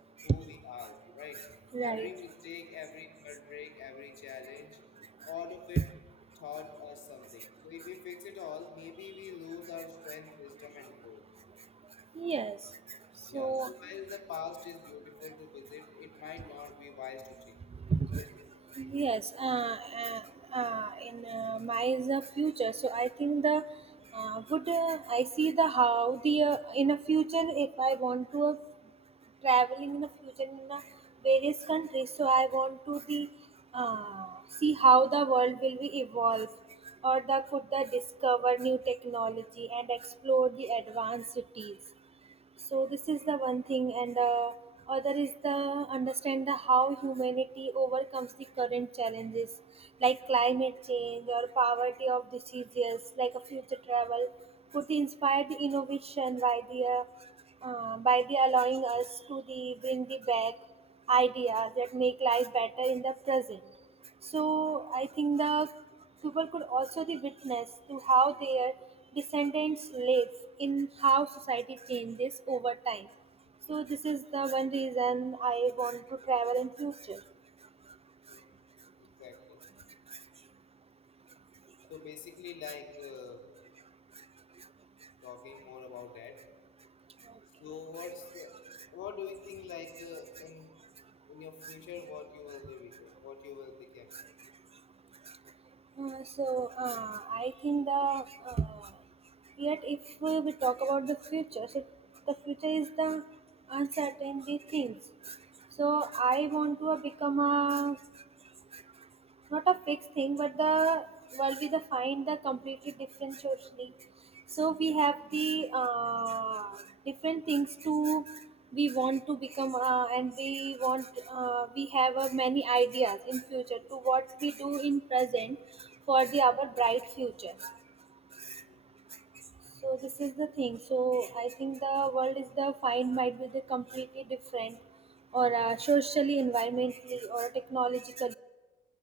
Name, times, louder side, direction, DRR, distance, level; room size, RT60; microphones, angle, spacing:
voice 1, 0.2-1.4 1.8-4.8 5.3-5.8 6.4-11.2 13.3-17.6 18.1-18.3 64.3-64.4 78.3-78.4 79.2-79.6 81.9-83.4 85.2-86.4 87.6-88.5 88.9-90.7 91.3-94.1 128.5-128.8, left 7 dB, 80° left, 4 dB, 3.7 m, -45 dB
voice 2, 1.7-2.1 12.2-12.6 13.3-13.7 17.9-18.2 18.7-20.3 20.5-23.6 24.1-28.6 29.4-30.1 30.4-30.8 31.2-33.3 33.7-36.5 37.0-40.0 40.2-41.2 41.6-41.7 42.7-44.5 44.9-48.3 48.6-49.5 50.0-52.2 52.5-53.6 53.9-54.3 54.7-57.0 57.6-60.5 61.1-63.6 64.3-65.7 66.3-67.6 67.9-68.7 69.3-70.3 70.6-71.6 71.9-73.0 73.7-76.0 76.3-77.2 96.0-98.7 99.6-101.8 102.5-103.2 103.7-104.9 105.3-105.4 105.8-108.0 109.5-111.0 111.3-112.8 113.2-113.9 114.6-116.8 117.2-118.2 118.7-125.6 126.1-127.7 129.8-134.1 134.5-134.7 135.3-138.3, right 5 dB, 30° right, 18 dB, 0.8 m, -30 dB
27.0 x 21.5 x 9.2 m, 1.2 s
cardioid pair, 90°, 20 cm